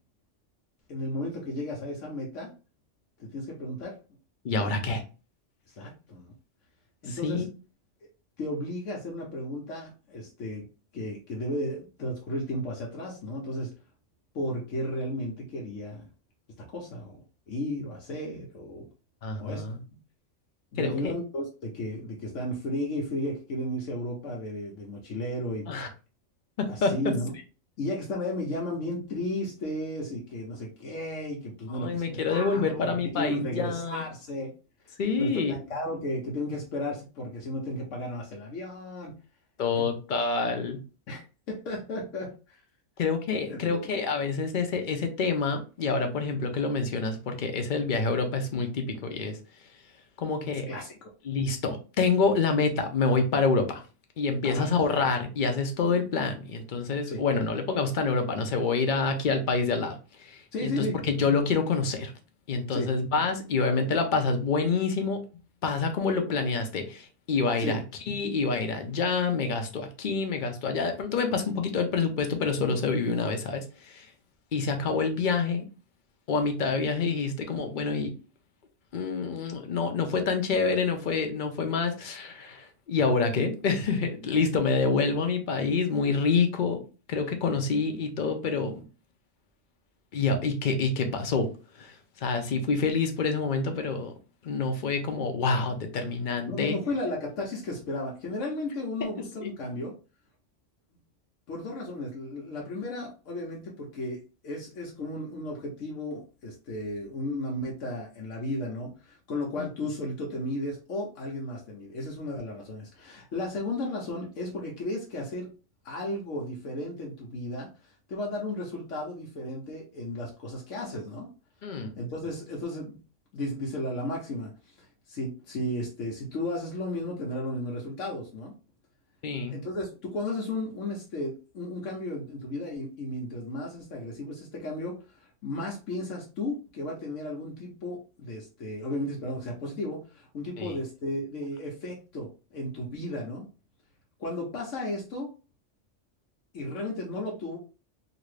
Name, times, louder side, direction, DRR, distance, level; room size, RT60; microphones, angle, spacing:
voice 1, 0.9-2.5 3.2-4.0 4.5-4.8 5.8-6.3 7.0-7.4 8.4-10.7 10.9-13.7 14.3-16.1 16.6-17.2 17.5-18.9 19.4-19.6 20.7-25.8 26.7-27.3 27.8-34.5 34.8-39.1 39.7-39.9 41.1-42.6 43.5-43.8 50.7-51.1 54.4-54.7 57.1-57.2 60.5-61.0 62.7-62.9 67.6-67.8 96.5-99.9 101.5-115.5 115.8-117.7 118.1-121.3 122.0-123.0 123.3-128.5 129.5-143.5 144.2-145.3 146.5-147.6, left 1 dB, 90° left, -2 dB, 1.1 m, -34 dB
voice 2, 4.4-5.0 7.1-7.4 19.2-19.8 20.8-21.1 25.7-25.9 26.6-26.9 31.7-34.1 35.0-35.5 39.6-40.8 43.0-49.4 50.2-50.7 51.2-53.8 54.2-59.9 60.2-62.1 62.5-65.2 65.6-74.1 74.5-75.7 76.3-78.1 78.9-86.8 87.1-88.8 90.1-91.5 91.8-91.9 92.2-94.1 94.4-96.8 99.0-99.1 99.4-99.5 109.6-109.7 121.6-121.9 129.2-129.6 140.6-140.7, left 4 dB, 50° left, 5 dB, 0.7 m, -27 dB
2.9 x 2.6 x 3.2 m, 0.33 s
omnidirectional pair, 1.2 m